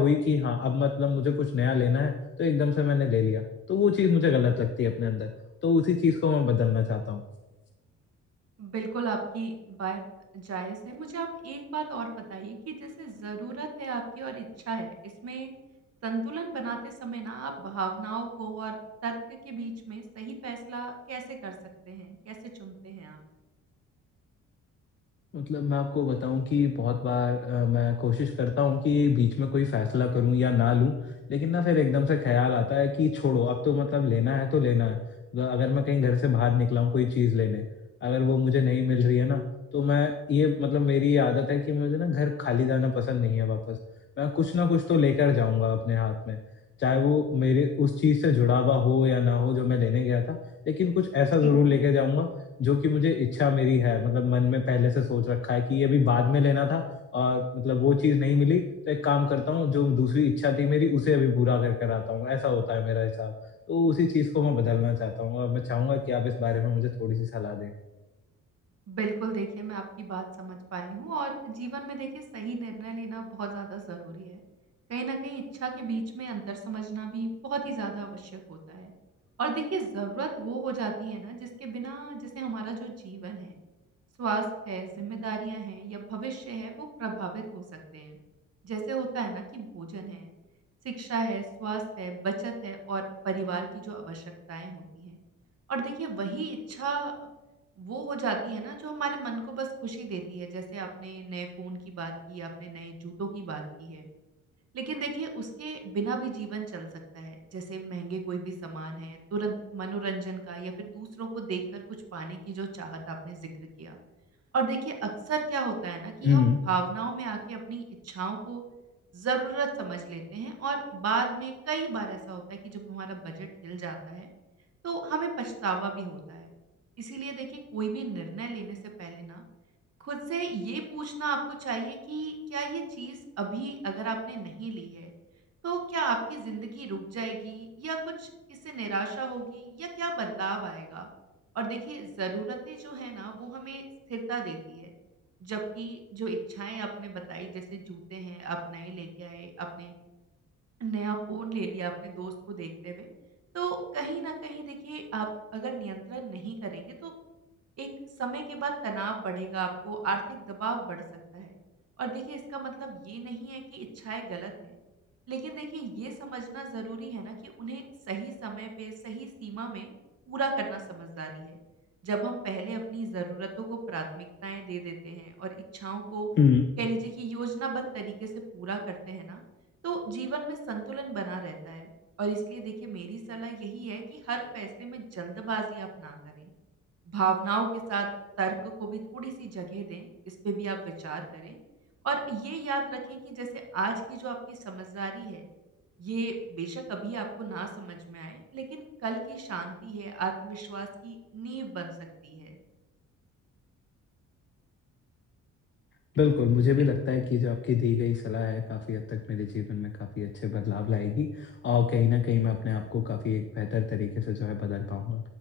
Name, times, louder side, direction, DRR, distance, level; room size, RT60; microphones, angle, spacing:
voice 1, 0.0-2.1 2.4-5.3 5.6-7.2 25.3-35.0 35.3-37.7 38.0-39.4 39.7-43.8 44.2-46.4 46.8-50.4 50.7-52.3 52.6-56.8 57.1-63.3 63.7-67.7 116.2-116.6 176.4-176.7 206.1-215.2, left 6 dB, 40° left, 7 dB, 0.6 m, -25 dB
voice 2, 8.6-10.0 10.3-15.5 16.0-21.5 21.9-23.2 51.4-51.8 68.9-74.4 74.9-78.9 79.4-83.6 84.2-87.6 87.9-88.2 88.6-90.3 90.8-95.2 95.7-97.1 97.8-104.1 104.7-106.9 107.1-111.8 112.1-114.0 114.5-118.6 119.1-124.3 124.8-126.5 127.0-129.4 130.0-135.1 135.6-141.1 141.5-143.8 144.1-144.9 145.4-149.9 150.8-153.1 153.5-157.1 157.8-157.9 158.2-161.0 161.3-161.5 162.0-164.8 165.3-169.9 170.3-171.6 172.0-176.3 176.8-179.4 179.8-181.9 182.2-186.5 187.1-188.1 188.4-191.6 192.0-193.5 193.7-195.5 196.0-201.9 202.2-202.5 206.7-206.9, right 4 dB, 55° right, 4 dB, 1.7 m, -34 dB
12.5 x 4.4 x 4.5 m, 1.1 s
cardioid pair, 90°, 30 cm